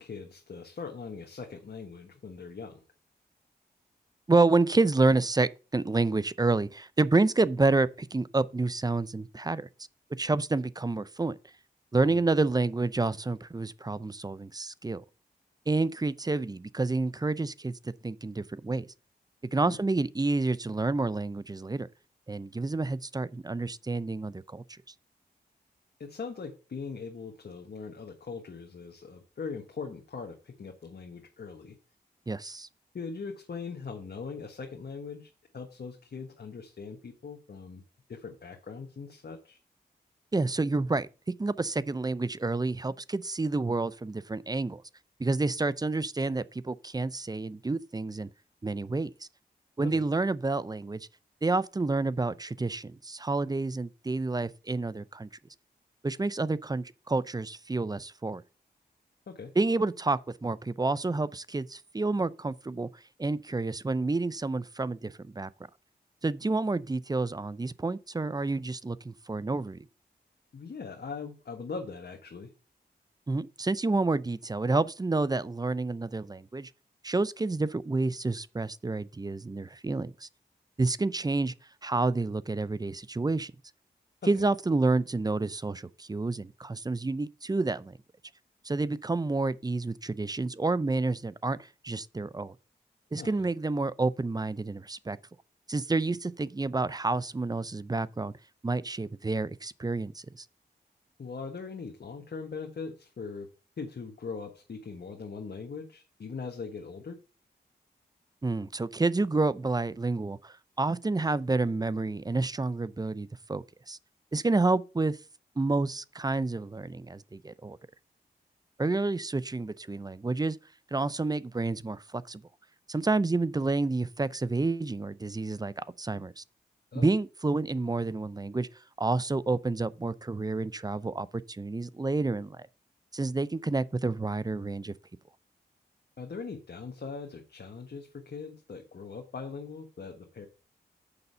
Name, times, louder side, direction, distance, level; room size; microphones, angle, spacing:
voice 1, 0.0-2.8 12.0-12.3 19.7-19.8 26.0-31.8 32.9-37.8 38.1-39.6 49.8-50.0 59.3-59.5 70.5-72.5 84.2-84.5 93.2-93.5 101.2-103.5 103.8-107.2 126.9-127.1 136.2-140.5, left 5 dB, 65° left, 1.4 m, -41 dB
voice 2, 4.3-9.7 10.2-11.4 11.9-15.0 15.7-18.9 19.5-21.9 22.3-24.6 32.3-32.7 40.3-41.1 41.4-44.8 45.2-48.3 48.6-49.1 49.8-51.1 51.4-55.3 56.0-58.4 59.6-62.9 63.2-65.5 66.2-69.9 73.3-76.7 77.0-80.3 80.8-81.5 81.8-83.5 84.3-88.0 88.6-92.5 93.1-95.2 95.7-98.3 98.6-100.4 108.4-114.0 114.3-115.2 115.6-117.8 118.8-120.6 120.9-122.4 122.9-126.4 126.9-128.7 129.0-132.7 133.1-134.9, right 3 dB, 20° right, 0.6 m, -29 dB
6.9 x 5.4 x 6.7 m
cardioid pair, 50°, 18 cm